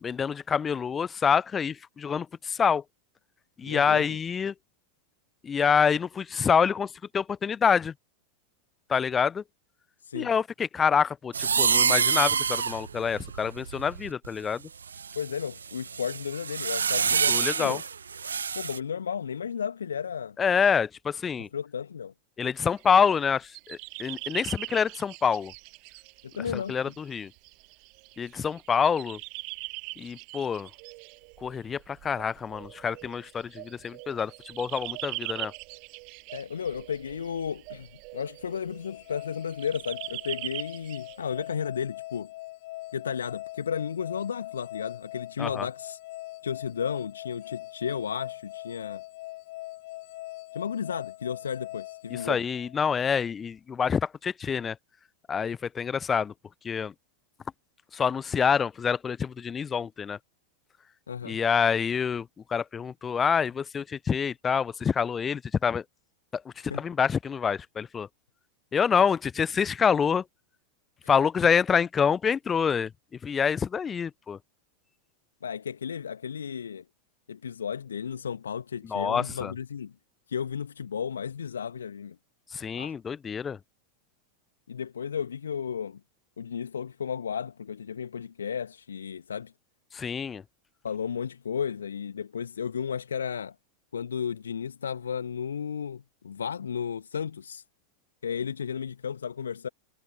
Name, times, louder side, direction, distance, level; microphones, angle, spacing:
voice 1, 0.0-2.8 3.6-4.5 5.4-7.9 8.9-9.4 10.1-14.6 17.3-17.8 20.4-21.5 22.4-25.5 26.5-27.3 28.2-29.2 30.0-30.7 31.4-35.5 45.4-45.7 52.1-54.8 55.3-56.3 56.6-56.9 57.9-60.2 61.2-65.8 66.3-68.1 68.7-70.2 71.1-72.9 73.2-74.4 78.8-79.5 82.5-83.6 89.9-90.4, left 6 dB, 20° left, 0.7 m, -26 dB
voice 2, 3.6-4.2 10.0-10.3 15.1-17.8 18.5-20.3 21.4-22.1 26.2-26.7 36.3-42.3 42.9-46.0 46.4-49.0 50.5-52.4 61.1-61.4 66.7-66.8 75.4-76.8 77.3-79.9 80.3-82.2 82.7-82.9 84.7-86.0 86.4-89.5 90.8-93.5 93.9-97.6 98.2-99.7, left 7 dB, 70° left, 1.7 m, -33 dB
Quadcopter Flyby (Multiple), 11.3-14.3 14.9-18.8, right 6 dB, 70° right, 1.3 m, -27 dB
sound 1, 22.6-23.1 23.5-41.5, right 35 dB, 45° right, 7.4 m, -41 dB
sound 2, 38.7-53.1, left 18 dB, 50° left, 2.5 m, -42 dB
figure-of-eight pair, 90°, 0 cm